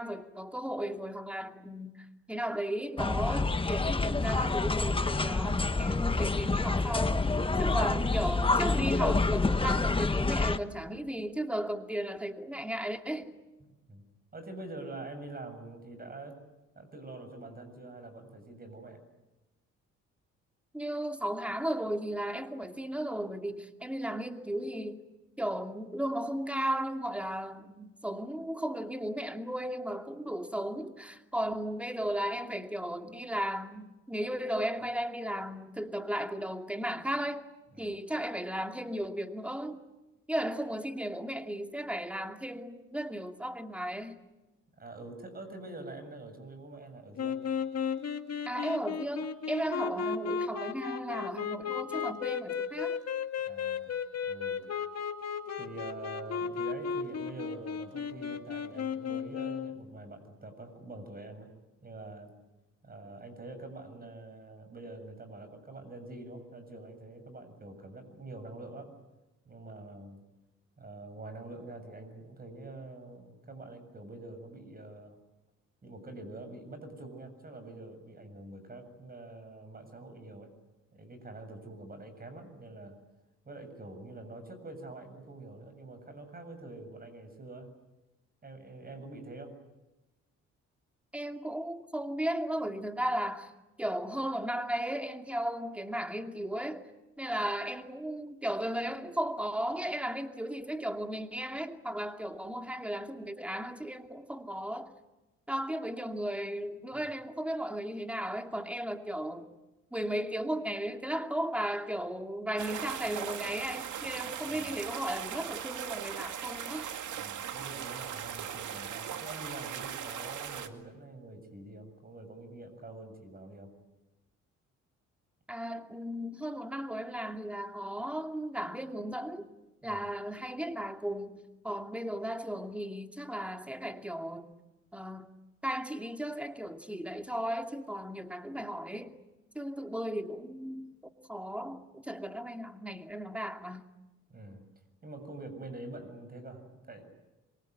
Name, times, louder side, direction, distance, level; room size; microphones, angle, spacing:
voice 1, 0.0-13.3 20.7-25.0 25.4-37.5 37.8-39.8 40.3-44.2 48.5-53.0 91.1-93.5 93.8-96.9 97.2-104.9 105.5-109.5 109.9-116.9 125.5-129.5 129.8-134.5 134.9-135.3 135.6-139.2 139.5-140.9 141.3-143.8, right 1 dB, 5° right, 2.5 m, -35 dB
sound 1, 3.0-10.6, left 3 dB, 15° left, 1.2 m, -28 dB
voice 2, 14.3-16.4 16.8-19.0 37.7-37.9 44.8-47.4 53.4-53.9 54.2-54.6 55.6-61.5 61.8-62.3 62.8-69.0 69.5-70.2 70.8-75.2 75.8-80.5 80.9-83.0 83.5-87.7 88.4-89.6 106.9-107.0 114.4-114.7 117.1-123.7 129.8-130.1 144.3-144.6 145.0-147.0, right 2 dB, 30° right, 7.5 m, -45 dB
Sax Alto - C minor, 47.2-59.8, left 6 dB, 55° left, 2.5 m, -35 dB
sound 2, 112.6-120.7, right 9 dB, 75° right, 2.3 m, -39 dB
26.0 x 24.5 x 9.4 m
cardioid pair, 90°, 30 cm